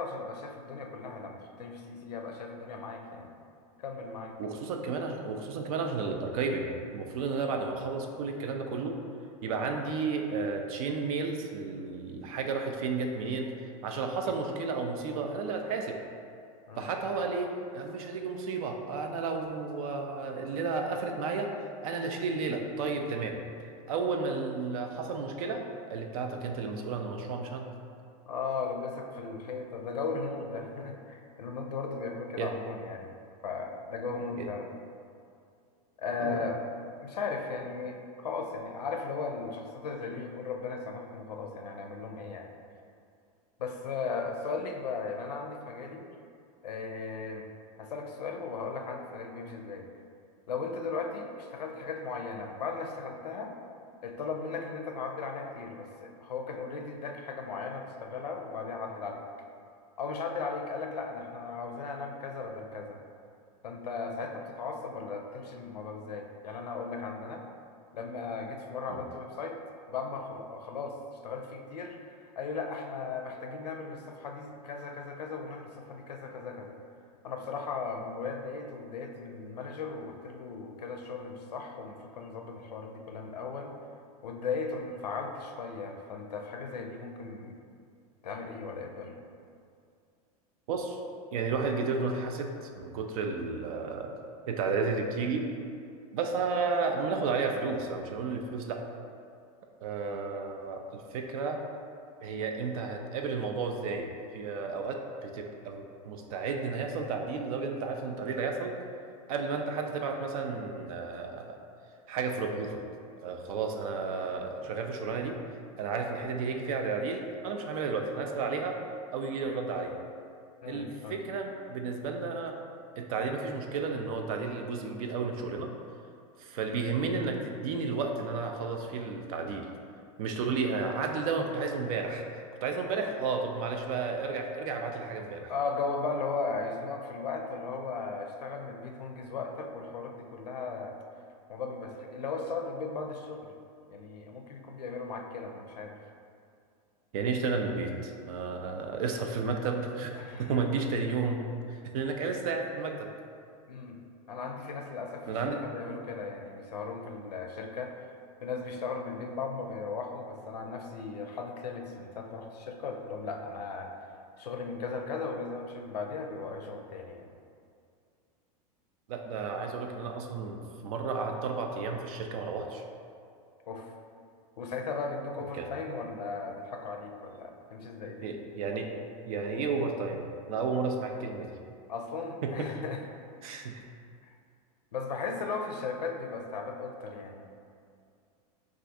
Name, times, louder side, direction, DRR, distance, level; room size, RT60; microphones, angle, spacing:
voice 1, 0.0-3.3 3.8-4.3 16.7-16.9 28.3-33.1 33.4-34.7 36.0-36.6 37.0-42.5 43.6-46.1 46.6-47.4 47.8-49.9 50.5-53.5 54.0-59.2 60.0-63.0 63.6-67.4 67.9-69.6 69.9-71.0 71.2-72.0 72.4-76.8 77.2-83.7 84.2-87.6 88.2-89.2 120.6-121.2 135.5-141.0 141.5-143.6 143.9-146.0 150.1-150.7 153.7-154.0 154.3-155.4 155.6-158.1 158.4-163.9 164.4-167.3 173.7-173.9 174.6-178.3 181.9-183.0 184.3-184.4 184.9-187.4, left 4 dB, 85° left, 3 dB, 0.4 m, -37 dB
voice 2, 4.4-9.0 9.4-16.0 16.8-21.5 21.8-27.7 32.4-32.5 34.0-34.5 36.2-36.5 68.9-69.0 90.7-91.0 91.3-94.2 94.5-95.5 96.1-98.9 99.8-101.6 102.2-104.1 104.3-108.8 109.3-111.6 112.1-112.8 113.2-115.4 115.8-118.8 119.1-119.9 120.7-122.6 123.0-125.7 126.4-129.7 130.2-132.2 132.6-135.5 147.1-151.4 151.7-153.1 155.3-155.6 155.9-156.0 169.1-172.8 175.5-175.7 178.2-181.5 182.4-182.7 183.4-183.8, right 4 dB, 65° right, 3 dB, 0.4 m, -32 dB
2.4 x 2.4 x 4.0 m, 2.4 s
hypercardioid pair, 100°, 20 cm